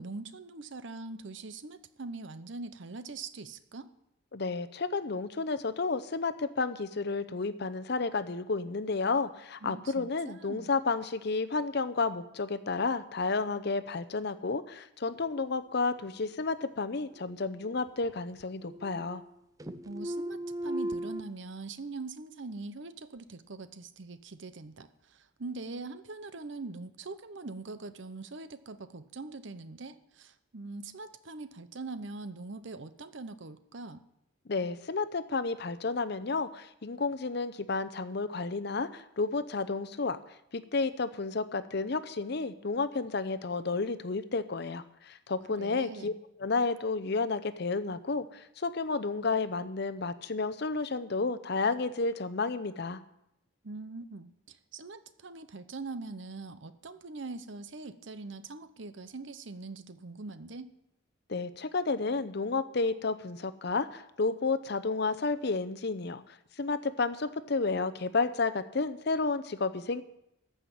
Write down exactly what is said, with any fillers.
농촌 농사랑 도시 스마트팜이 완전히 달라질 수도 있을까? 네, 최근 농촌에서도 스마트팜 기술을 도입하는 사례가 늘고 있는데요. 어, 진짜? 앞으로는 농사 방식이 환경과 목적에 따라 다양하게 발전하고 전통 농업과 도시 스마트팜이 점점 융합될 가능성이 높아요. 어, 스마트팜이 늘어나면 식량 생산이 효율적으로 될 것 같아서 되게 기대된다. 근데 한편으로는 농- 소규모 농가가 좀 소외될까 봐 걱정도 되는데, 음, 스마트팜이 발전하면 농업에 어떤 변화가 올까? 네, 스마트팜이 발전하면요, 인공지능 기반 작물 관리나 로봇 자동 수확, 빅데이터 분석 같은 혁신이 농업 현장에 더 널리 도입될 거예요. 덕분에 기후 그래. 변화에도 유연하게 대응하고 소규모 농가에 맞는 맞춤형 솔루션도 다양해질 전망입니다. 음, 스마트팜이 발전하면은 어떤 분야에서 새 일자리나 창업 기회가 생길 수 있는지도 궁금한데? 네, 최근에는 농업 데이터 분석가, 로봇 자동화 설비 엔지니어, 스마트팜 소프트웨어 개발자 같은 새로운 직업이 생깁니다.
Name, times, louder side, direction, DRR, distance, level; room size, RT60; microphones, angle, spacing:
voice 1, 0.0-3.9 9.6-10.7 19.8-34.0 45.6-46.2 53.6-60.7, right 3 dB, 60° right, 12 dB, 0.8 m, -42 dB
voice 2, 4.3-19.2 34.5-40.2 40.5-46.1 46.4-53.0 61.3-70.0, left 4 dB, 50° left, 11 dB, 0.7 m, -31 dB
sound 1, 17.1-18.1 18.4-19.3 19.6-21.2, right 1 dB, 15° right, 0.5 m, -38 dB
14.0 x 5.7 x 8.8 m, 0.81 s
head